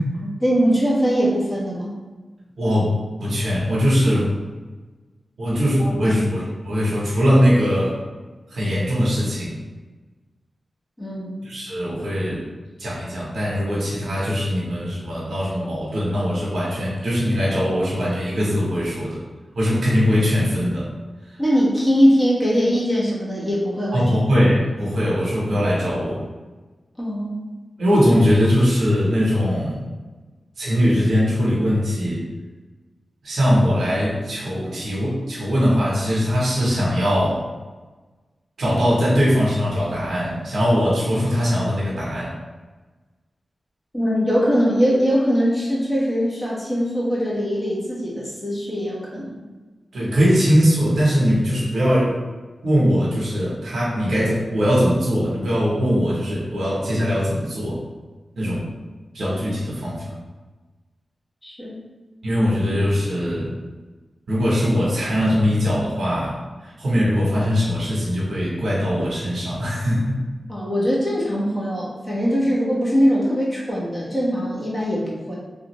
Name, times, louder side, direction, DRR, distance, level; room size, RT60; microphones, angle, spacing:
voice 1, 0.2-2.0 5.9-6.2 11.0-11.4 21.4-24.1 27.0-27.5 43.9-49.4 61.4-61.9 70.5-75.3, equal, 20° left, -7 dB, 1.3 m, -21 dB
voice 2, 2.6-4.3 5.4-7.9 8.5-9.6 11.4-12.5 12.8-19.2 19.5-20.9 23.9-26.2 27.8-29.8 30.6-32.2 33.2-37.4 38.6-42.4 49.9-52.2 52.6-57.8 58.4-58.7 59.1-60.1 62.2-63.6 64.3-70.2, equal, 90° right, -6 dB, 0.9 m, -21 dB
3.3 x 2.5 x 3.1 m, 1.3 s
wide cardioid pair, 75°, 0 cm